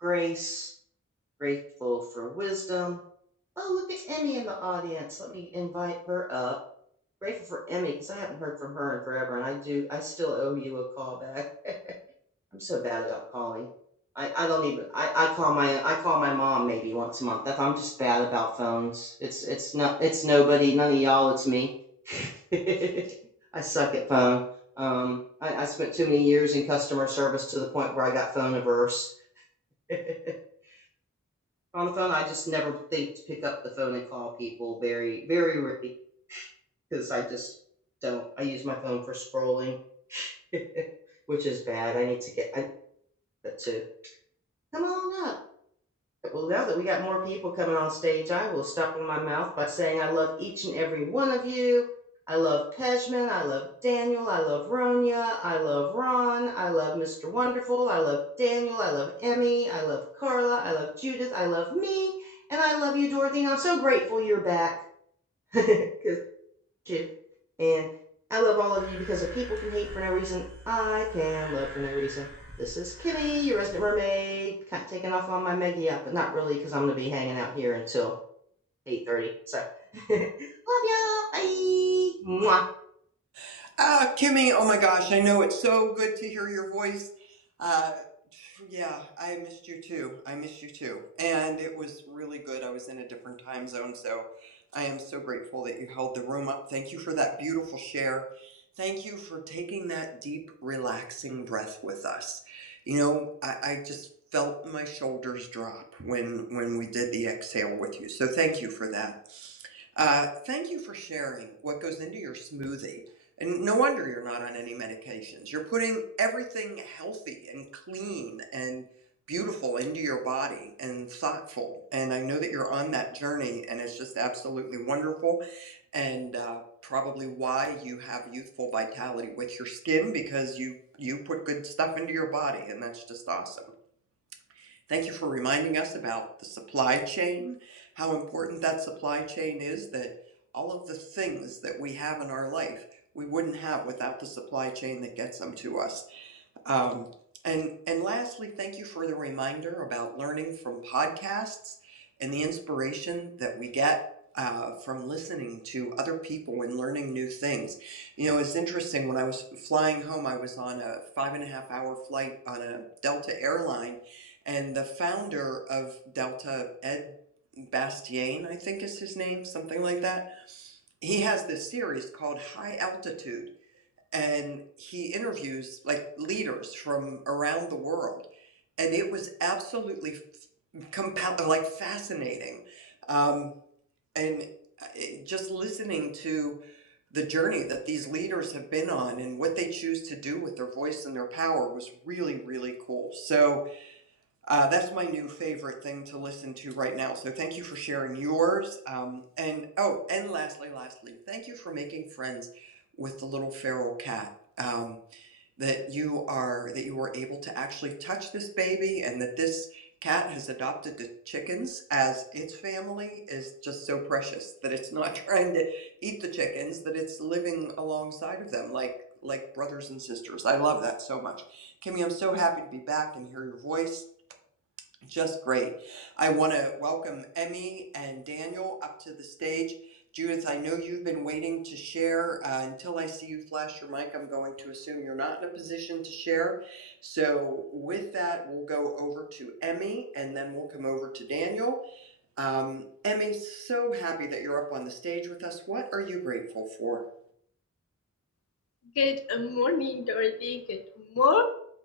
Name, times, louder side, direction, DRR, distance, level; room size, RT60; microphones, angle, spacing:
voice 1, 0.0-0.7 1.4-3.0 3.6-6.6 7.2-11.9 12.5-13.7 14.1-21.7 22.1-23.1 23.5-24.4 24.8-29.1 29.9-30.4 31.7-35.9 36.3-36.5 36.9-37.5 38.0-39.8 40.1-40.9 41.3-42.6 43.6-43.8 44.7-45.3 46.3-51.9 52.3-64.8 65.5-66.2 66.9-67.1 67.6-67.9 68.3-72.3 72.6-78.2 78.9-79.6 79.9-82.7, left 1 dB, 10° right, -2 dB, 0.4 m, -28 dB
sound 1, 68.7-74.0, right 1 dB, 50° right, 1.0 m, -43 dB
voice 2, 83.3-87.1 87.6-88.0 88.3-113.0 113.4-118.8 119.3-133.6 134.6-140.1 140.5-142.8 143.1-147.1 147.4-154.0 154.3-167.1 167.6-173.5 174.1-178.2 178.8-180.2 180.7-183.5 184.1-184.5 184.8-186.5 187.1-194.0 194.5-204.3 204.6-205.3 205.6-218.9 219.2-224.0 225.0-229.7 230.1-247.0, right 4 dB, 75° right, 5 dB, 0.6 m, -31 dB
voice 3, 249.0-251.4, left 5 dB, 75° left, 9 dB, 0.5 m, -26 dB
3.6 x 2.9 x 3.8 m, 0.64 s
head